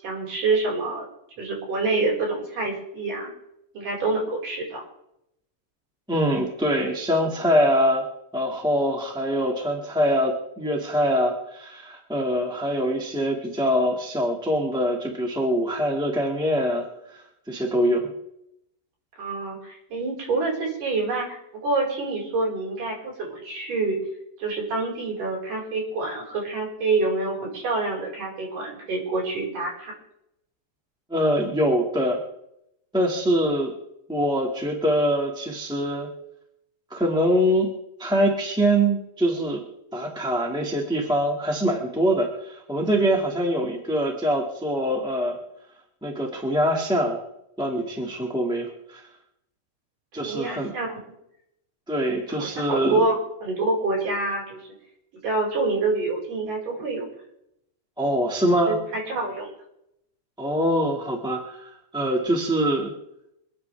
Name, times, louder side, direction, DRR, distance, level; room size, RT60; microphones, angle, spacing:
voice 1, 0.0-1.1 1.4-3.3 3.7-4.8 19.2-24.0 24.4-29.9 50.1-50.9 52.3-53.2 53.4-54.7 55.1-57.1 58.6-59.5, right 3 dB, 90° right, -3 dB, 6.7 m, -27 dB
voice 2, 6.1-8.1 8.3-18.1 31.1-32.2 32.9-33.7 34.1-36.1 36.9-37.7 38.0-39.6 39.9-45.4 46.0-47.2 47.6-49.0 50.1-50.7 51.9-53.1 58.0-58.8 60.4-62.9, equal, ahead, 0 dB, 1.5 m, -24 dB
28.0 x 9.6 x 3.5 m, 0.80 s
omnidirectional pair, 3.6 m